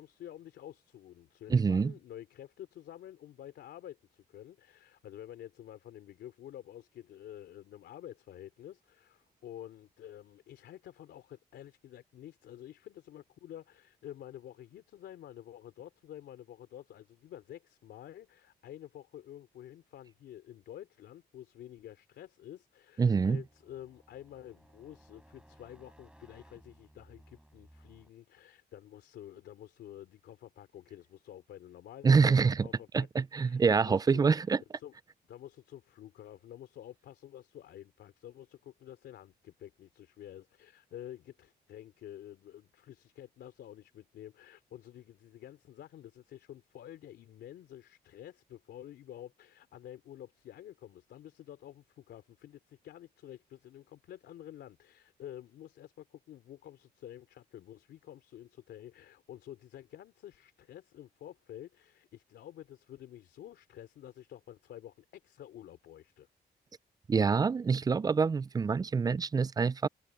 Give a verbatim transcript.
kommst du ja, um dich auszuruhen, zu entspannen, mhm. neue Kräfte zu sammeln, um weiter arbeiten zu können. Also wenn man jetzt mal von dem Begriff Urlaub ausgeht, äh, in einem Arbeitsverhältnis. Und ähm, ich halte davon auch ehrlich gesagt nichts. Also ich finde es immer cooler, äh, mal eine Woche hier zu sein, mal eine Woche dort zu sein, mal eine Woche dort zu sein. Also lieber sechsmal eine Woche irgendwo hinfahren hier in Deutschland, wo es weniger Stress ist, mhm. als ähm, einmal groß für zwei Wochen, vielleicht weiß ich nicht, nach Ägypten fliegen. Dann musst du, da musst du die Koffer packen. Okay, das musst du auch bei einer normalen Koffer packen. Ja, hoffe ich mal. So, da musst du zum Flughafen, da musst du aufpassen, was du einpackst, da musst du gucken, dass dein Handgepäck nicht so schwer ist. Äh, Getränke, äh, Flüssigkeiten darfst du auch nicht mitnehmen. Und so die, diese ganzen Sachen, das ist ja schon voll der immense Stress, bevor du überhaupt an deinem Urlaubsziel angekommen bist. Dann bist du dort auf dem Flughafen, findest dich gar nicht zurecht, bist in einem komplett anderen Land. Äh, musst erstmal gucken, wo kommst du zu deinem Shuttlebus, wie kommst du ins Hotel und so dieser ganze Stress im Vorfeld. Ich glaube, das würde mich so stressen, dass ich doch mal zwei Wochen extra Urlaub bräuchte. Ja, ich glaube aber, für manche Menschen ist einfach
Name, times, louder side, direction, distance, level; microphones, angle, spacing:
voice 1, 0.0-33.1 33.4-34.5 34.8-34.9 35.2-66.3, left 11 dB, 90° left, 3.1 m, -49 dB
voice 2, 1.5-1.9 23.0-23.4 32.0-32.7 32.9-34.6 67.1-69.9, right 5 dB, 20° right, 0.3 m, -26 dB
sound 1, 23.0-28.1, right 1 dB, 5° right, 7.1 m, -60 dB
cardioid pair, 90°, 17 cm